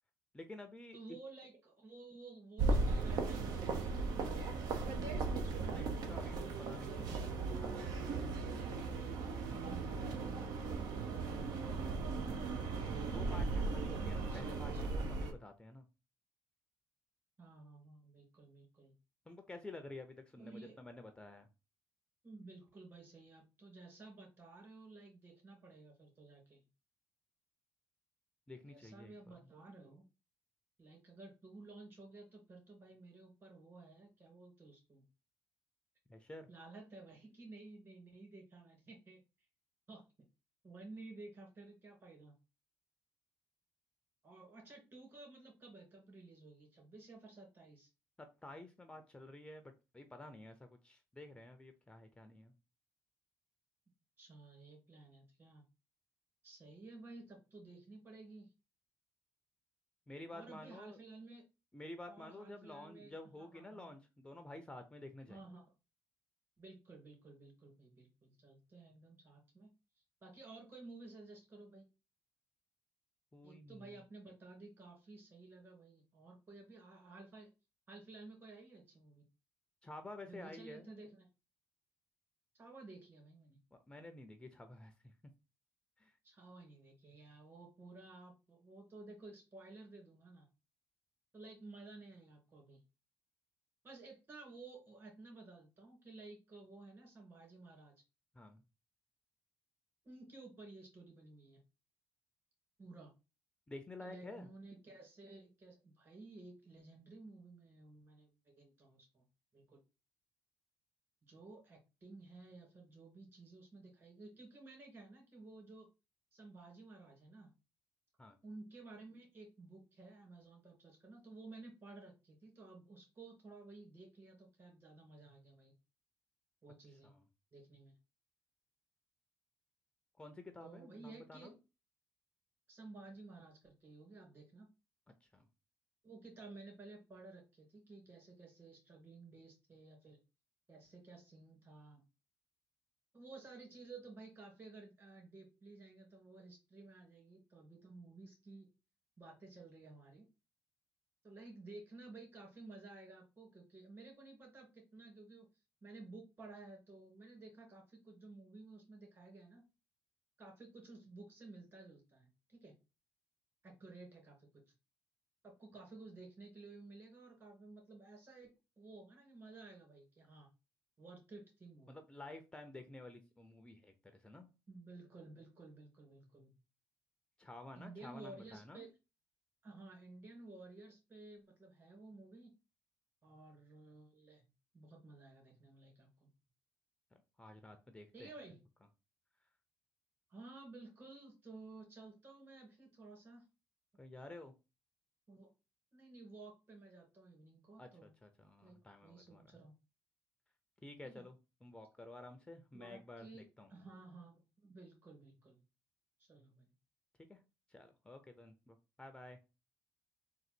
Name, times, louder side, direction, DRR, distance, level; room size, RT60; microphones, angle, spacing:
voice 1, 0.3-1.0 5.5-7.9 9.9-10.5 13.0-15.9 19.3-21.5 28.5-29.4 36.1-36.5 48.2-52.5 60.1-61.0 61.7-65.4 73.3-73.9 79.8-80.9 83.7-85.1 86.0-86.1 98.3-98.6 103.7-104.5 118.2-118.4 127.0-127.2 130.2-131.5 135.2-135.5 171.9-174.5 177.4-178.9 187.4-188.3 194.0-194.5 197.8-199.6 200.8-201.4 201.6-203.7 207.3-207.4 207.7-209.4, left 2 dB, 15° left, 7 dB, 0.5 m, -52 dB
voice 2, 0.9-5.5 9.5-10.5 14.3-15.0 17.4-18.9 20.4-20.8 22.2-26.6 28.7-30.1 30.8-35.0 36.5-39.2 39.9-40.0 40.6-42.4 44.2-47.9 54.2-55.6 56.4-58.5 60.3-61.4 62.1-63.9 65.3-65.7 66.6-69.7 70.2-71.9 73.4-77.5 77.9-79.2 80.3-81.3 82.5-83.6 86.2-90.5 91.3-92.8 93.8-97.9 100.0-101.6 102.8-103.1 104.0-109.2 109.5-109.8 111.3-115.9 116.3-117.5 118.4-125.7 126.6-127.1 127.5-127.9 130.6-131.5 132.7-134.7 136.0-140.2 140.7-142.0 143.1-148.7 149.2-150.3 151.2-155.5 155.8-159.6 160.4-162.7 163.6-164.6 165.4-170.5 171.0-172.0 174.7-176.5 177.7-178.9 179.6-182.5 183.2-184.5 184.7-186.3 188.1-188.6 190.3-193.4 195.3-195.5 195.9-198.1 198.6-199.7 201.0-201.2 202.7-205.6 206.2-206.7, right 3 dB, 40° right, 0 dB, 2.6 m, -55 dB
sound 1, 2.6-15.3, right 3 dB, 70° right, 0.7 m, -37 dB
3.9 x 2.4 x 4.3 m, 0.29 s
supercardioid pair, 85°, 7 cm